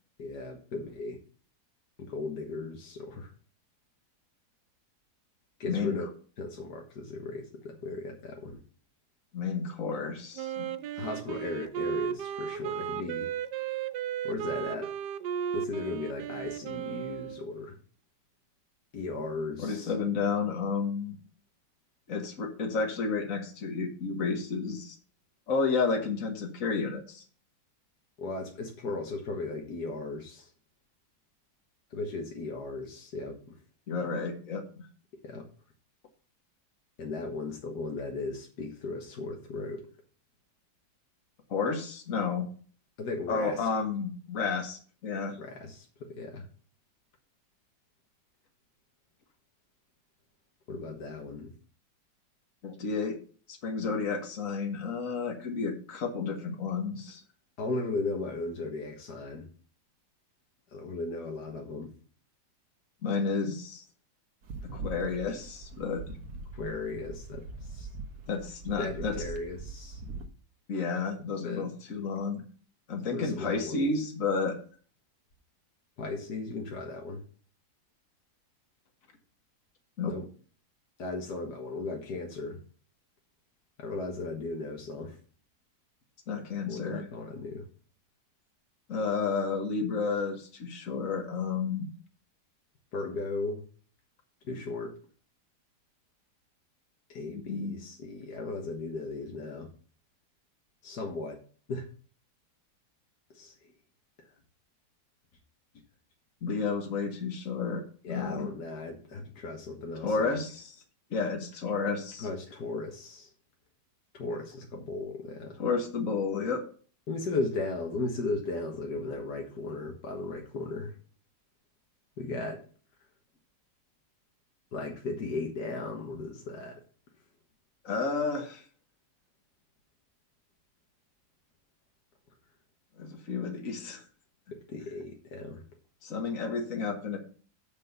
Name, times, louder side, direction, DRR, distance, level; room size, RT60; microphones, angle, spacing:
voice 1, 0.2-1.2 2.0-3.3 5.6-6.1 6.4-8.6 11.0-13.3 14.2-14.9 15.5-17.8 18.9-19.9 28.2-30.5 31.9-33.6 35.2-35.5 37.0-39.9 43.0-43.7 45.4-46.5 50.7-51.5 57.6-59.5 60.7-61.9 66.5-67.9 68.8-70.0 71.4-71.7 73.1-73.8 76.0-77.2 80.0-80.3 81.0-82.6 83.8-85.2 86.6-87.7 92.9-93.6 94.4-94.9 97.1-99.7 100.8-101.4 101.7-101.9 103.3-103.7 104.2-104.3 108.0-110.3 112.2-113.3 114.1-115.6 117.1-120.9 122.2-122.6 124.7-126.8 134.5-135.6, left 3 dB, 75° left, 1 dB, 1.9 m, -36 dB
voice 2, 5.6-6.0 9.3-10.7 19.6-21.2 22.1-25.0 25.5-27.2 33.9-34.6 41.5-42.5 43.3-45.4 52.6-53.2 53.5-57.2 63.0-63.8 64.6-66.0 68.3-69.2 70.7-72.4 72.9-74.6 80.0-80.2 86.3-87.1 88.9-91.9 97.3-97.7 106.4-108.5 110.0-110.6 111.1-112.3 115.6-116.6 127.8-128.6 133.0-134.0 136.0-137.2, left 4 dB, 55° left, 3 dB, 1.9 m, -31 dB
Wind instrument woodwind instrument, 10.3-17.5, right 9 dB, 90° right, 1.2 m, -35 dB
sound 1, 64.4-70.3, right 3 dB, 60° right, 1.5 m, -42 dB
7.6 x 5.4 x 6.7 m, 0.41 s
omnidirectional pair, 1.8 m